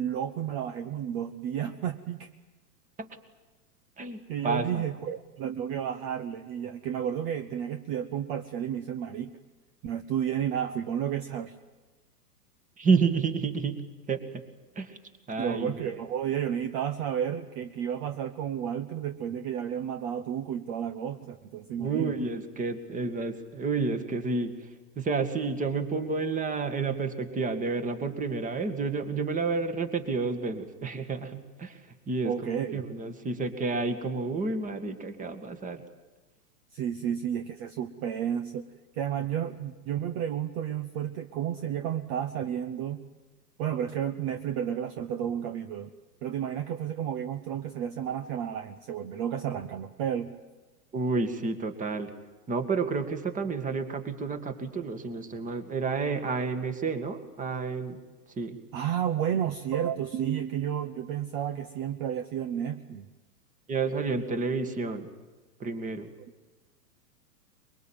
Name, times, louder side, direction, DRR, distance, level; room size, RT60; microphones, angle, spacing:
voice 1, 0.0-2.3 4.3-9.3 9.8-11.5 15.4-22.2 32.2-32.8 36.7-38.7 39.0-43.0 43.6-45.9 46.2-50.3 58.7-63.1, right 9 dB, 40° right, 9 dB, 1.2 m, -32 dB
voice 2, 4.0-4.8 12.8-13.8 14.1-14.2 14.8-14.9 15.3-16.0 21.8-24.5 25.0-31.8 32.1-32.3 32.7-35.8 50.9-52.1 52.5-58.0 58.4-58.6 63.7-65.1 65.6-66.1, right 4 dB, 15° right, 9 dB, 2.0 m, -30 dB
23.5 x 22.5 x 9.0 m, 1.2 s
hypercardioid pair, 130°, 48 cm